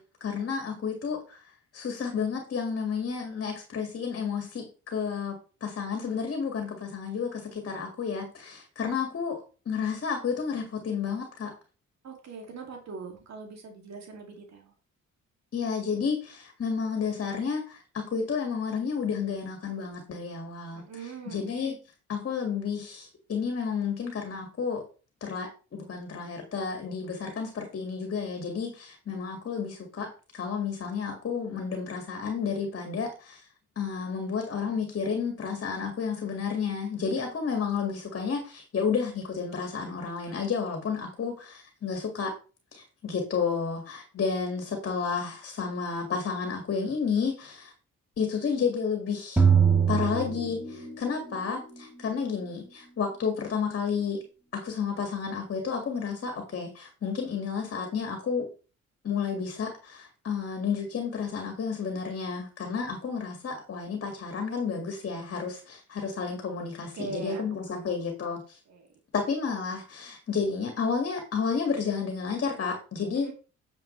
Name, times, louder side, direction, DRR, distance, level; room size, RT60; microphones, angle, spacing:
voice 1, 0.0-1.4 1.7-11.5 15.5-21.8 22.1-24.8 25.2-33.4 33.8-42.3 42.7-47.7 48.2-49.4 49.9-54.2 54.5-58.5 59.0-68.6 69.1-73.3, left 6 dB, 45° left, 3 dB, 2.0 m, -31 dB
voice 2, 12.0-14.6 20.9-21.5 66.9-67.9 68.7-68.8 73.2-73.3, right 4 dB, 60° right, 2 dB, 2.4 m, -41 dB
sound 1, 49.4-51.2, right 6 dB, 5° right, 1.8 m, -22 dB
8.9 x 6.8 x 3.2 m, 0.35 s
cardioid pair, 90°, 30 cm